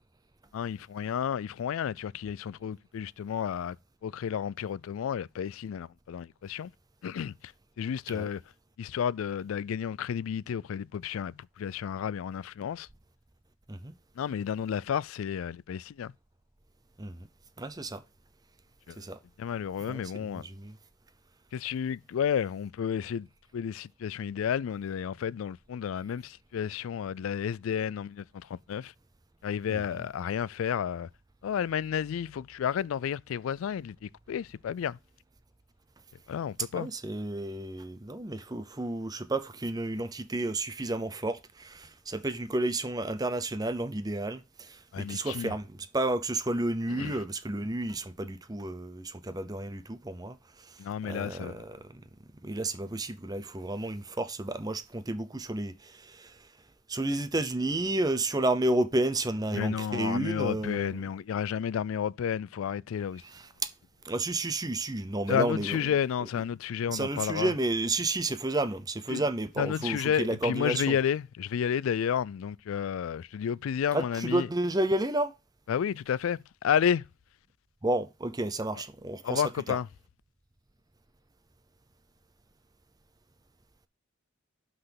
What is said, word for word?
Hein, ils font rien, ils feront rien la Turquie. Ils sont trop occupés justement à recréer leur empire ottoman et la Palestine, elle rentre pas dans l'équation. C'est juste Ouais. euh, histoire de, de gagner en crédibilité auprès des populations, la population arabe et en influence. Mhm. Non, mais les dindons de la farce, c'est les, euh, les Palestiniens. Mhm. Ouais, c'est ça. Je- C'est ça. C'est bien malheureux, Ouais, mais c'est bon. euh, imaginer. Qu'est-ce que tu... Ouais, on peut essayer de trouver des situations idéales, mais on est en fait dans le fond dans la même situation euh, de la S D N en mille neuf cent trente-neuf, qui arrivait à, Mhm. à rien faire. euh, Oh, Allemagne nazie, il faut que tu arrêtes d'envahir tes voisins et de les découper, c'est pas bien. Et voilà, on peut pas. Ouais, c'est. Non, mais faut, faut, je sais pas, faut qu'il y ait une, une entité euh, suffisamment forte. Ça peut être une coalition internationale dans l'idéal, Ouais, mais qui mais soit qui? ferme. C'est pas que ce soit l'ONU, euh, parce que l'ONU, ils sont pas du tout, euh, ils sont capables de rien du tout pour moi. Non, mais là, ça. Euh, et là, c'est pas possible. Là, il faut vraiment une force. Bah, moi, je comptais beaucoup sur les, sur les États-Unis, euh, sur l'armée européenne, si on arrive à Mais en créer non, armée une. euh. européenne, mais on il y aura jamais d'armée européenne, faut arrêter là aussi. Ah, si, si, si, si. Non, C'est mais là, un on autre est. sujet, non, c'est un autre sujet, on C'est en un autre sujet, parlera. mais si, si, c'est faisable. C'est Puis, faisable, mais c'est un il autre faut, faut qu'il y ait sujet, de la et puis moi je vais y coordination. aller, je vais y aller d'ailleurs, donc euh, je te dis au plaisir, Ah, mon tu dois ami. déjà y aller là? Bah oui, tout à fait. Allez, Bon, ok, ça marche. On au reprend ça revoir, plus tard. copain.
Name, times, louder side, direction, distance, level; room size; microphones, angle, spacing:
voice 1, 0.5-3.8 4.0-6.7 7.0-7.5 7.8-8.4 8.8-12.9 14.2-16.1 18.9-19.0 19.4-20.5 21.5-23.3 23.5-28.9 29.4-31.1 31.4-35.0 36.3-36.9 44.9-45.5 47.0-47.2 50.8-51.6 59.5-63.2 65.3-67.5 69.1-69.2 69.6-74.5 75.7-77.1 79.2-79.9, left 8 dB, 85° left, 0.3 m, -31 dB
voice 2, 17.6-18.0 19.0-19.2 19.9-20.8 29.7-30.0 36.7-52.0 52.4-56.5 56.9-61.1 63.2-63.7 64.0-65.9 66.9-71.0 73.9-75.3 77.8-79.4 79.7-79.8, right 2 dB, 20° right, 0.7 m, -31 dB
6.0 x 5.3 x 5.8 m
head